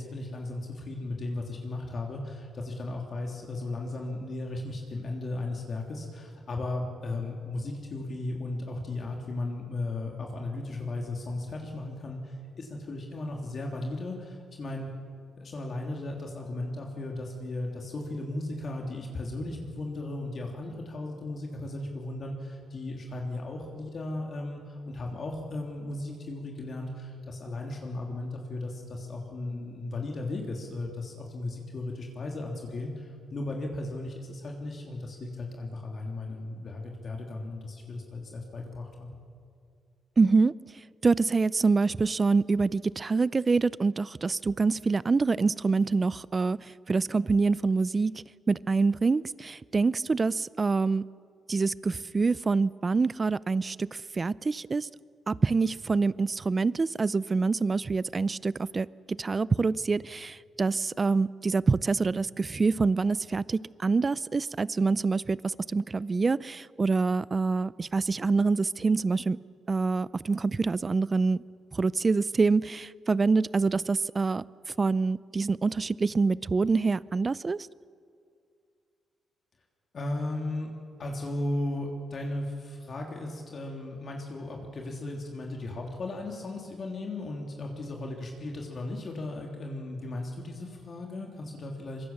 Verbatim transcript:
bin ich langsam zufrieden mit dem, was ich gemacht habe, dass ich dann auch weiß, so langsam nähere ich mich dem Ende eines Werkes. Aber ähm, Musiktheorie und auch die Art, wie man äh, auf analytische Weise Songs fertig machen kann, ist natürlich immer noch sehr valide. Ich meine, schon alleine das Argument dafür, dass wir, dass so viele Musiker, die ich persönlich bewundere und die auch andere tausende Musiker persönlich bewundern, die schreiben ja auch Lieder ähm, und haben auch ähm, Musiktheorie gelernt, das ist alleine schon ein Argument dafür, dass das auch ein, ein valider Weg ist, äh, das auf die musiktheoretische Weise anzugehen. Nur bei mir persönlich ist es halt nicht und das liegt halt einfach alleine meinem Werdegang, dass ich mir das selbst beigebracht habe. Mhm. Du hattest ja jetzt zum Beispiel schon über die Gitarre geredet und auch, dass du ganz viele andere Instrumente noch äh, für das Komponieren von Musik mit einbringst. Denkst du, dass ähm, dieses Gefühl von wann gerade ein Stück fertig ist, abhängig von dem Instrument ist? Also wenn man zum Beispiel jetzt ein Stück auf der Gitarre produziert, dass ähm, dieser Prozess oder das Gefühl von wann es fertig anders ist, als wenn man zum Beispiel etwas aus dem Klavier oder äh, ich weiß nicht, anderen Systemen, zum Beispiel äh, auf dem Computer, also anderen Produziersystemen verwendet, also dass das äh, von diesen unterschiedlichen Methoden her anders ist? Ähm, also deine Frage ist, ähm, meinst du, ob gewisse Instrumente die Hauptrolle eines Songs übernehmen und ob diese Rolle gespielt ist oder nicht? Oder ähm, wie meinst du diese Frage? Kannst du da vielleicht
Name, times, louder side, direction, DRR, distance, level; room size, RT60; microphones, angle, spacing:
voice 1, 0.0-14.9 15.4-39.1 79.9-80.7 81.0-92.1, left 2 dB, 45° left, 1 dB, 3.2 m, -36 dB
voice 2, 40.2-40.5 41.0-51.0 51.5-54.9 55.3-69.4 69.7-71.4 71.7-74.4 74.8-77.6, right 4 dB, 30° right, 19 dB, 0.5 m, -26 dB
25.0 x 23.0 x 7.3 m, 2.3 s
cardioid pair, 115°, 0 cm